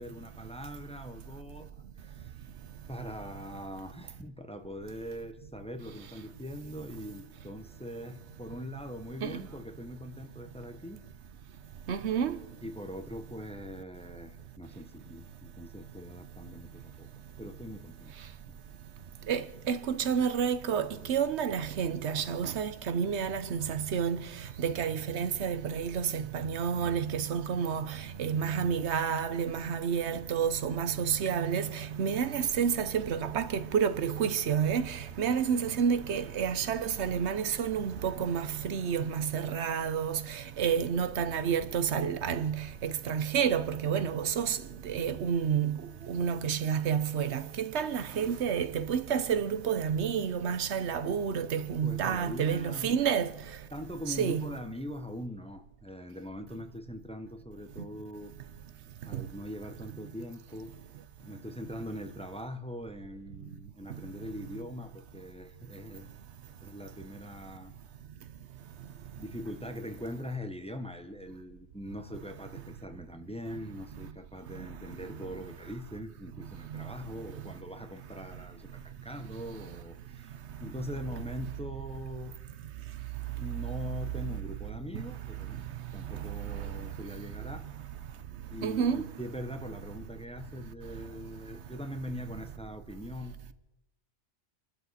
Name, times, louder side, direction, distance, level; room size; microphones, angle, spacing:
voice 1, 0.0-2.4 2.9-11.1 12.6-17.1 17.4-18.1 18.5-18.6 48.1-48.3 51.8-53.0 53.7-58.3 59.0-60.7 61.2-66.2 66.6-67.7 69.2-80.3 80.6-82.4 83.3-87.6 88.5-93.5, left 1 dB, 5° left, 0.9 m, -42 dB
voice 2, 11.9-12.4 19.3-53.3 54.1-54.5 59.1-59.2 76.7-76.8 86.1-86.2 86.6-86.7 88.6-89.0, right 7 dB, 85° right, 1.1 m, -30 dB
27.5 x 12.5 x 4.1 m
omnidirectional pair, 1.1 m